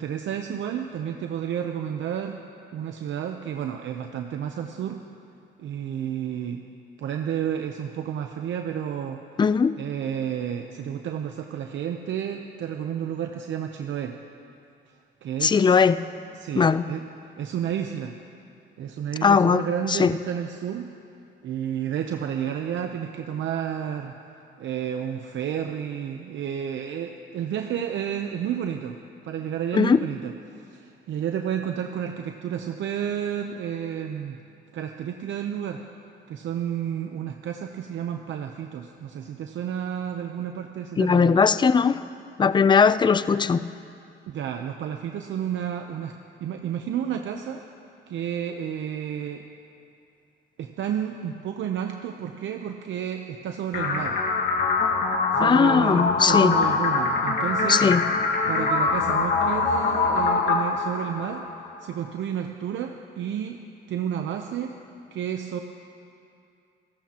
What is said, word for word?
¿Interesa eso igual? También te podría recomendar una ciudad que, bueno, es bastante más al sur y por ende es un poco más fría, pero Ujú. eh, si te gusta conversar con la gente, te recomiendo un lugar que se llama Chiloé, que Sí, lo es, es. sí, Vale. es, es una isla. Es una isla Ah, súper wow. grande que Sí. está en el sur y de hecho para llegar allá tienes que tomar eh, un ferry. Eh, el viaje es, es muy bonito. Para llegar allá es muy Ujú. bonito. Y allá te puedes encontrar con arquitectura súper eh, característica del lugar, que son unas casas que se llaman palafitos. No sé si te suena de alguna parte ese La término. verdad es que no. La primera vez que lo escucho. Ya, los palafitos son una, unas... ima- Imagina una casa que eh, están un poco en alto. ¿Por qué? Porque está sobre el mar, sobre Ah, el, sí, sobre el Ródano. Entonces, sí. para que la casa no quede eh, en el- sobre el mar, se construye en altura y tiene una base que es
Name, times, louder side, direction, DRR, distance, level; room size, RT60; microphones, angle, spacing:
voice 1, 0.0-2.4 2.7-5.0 5.6-6.6 7.0-9.2 9.7-14.2 15.2-15.8 16.3-17.0 17.4-18.2 18.8-20.9 21.4-29.0 29.2-34.4 34.7-35.8 36.3-41.4 44.3-46.2 46.4-47.6 48.1-49.4 50.6-54.2 55.3-57.9 58.5-61.4 61.8-63.6 63.9-64.7 65.1-65.6, right 9 dB, 70° right, 5 dB, 0.8 m, -31 dB
voice 2, 9.4-9.8 15.4-16.0 16.6-16.8 19.2-20.1 29.7-30.0 41.0-42.0 42.4-43.6 55.4-56.6 57.7-58.0, left 5 dB, 25° left, 14 dB, 0.4 m, -19 dB
sound 1, 53.7-61.7, left 3 dB, 60° left, 1.8 m, -24 dB
28.5 x 14.5 x 2.9 m, 2.5 s
cardioid pair, 90°, 20 cm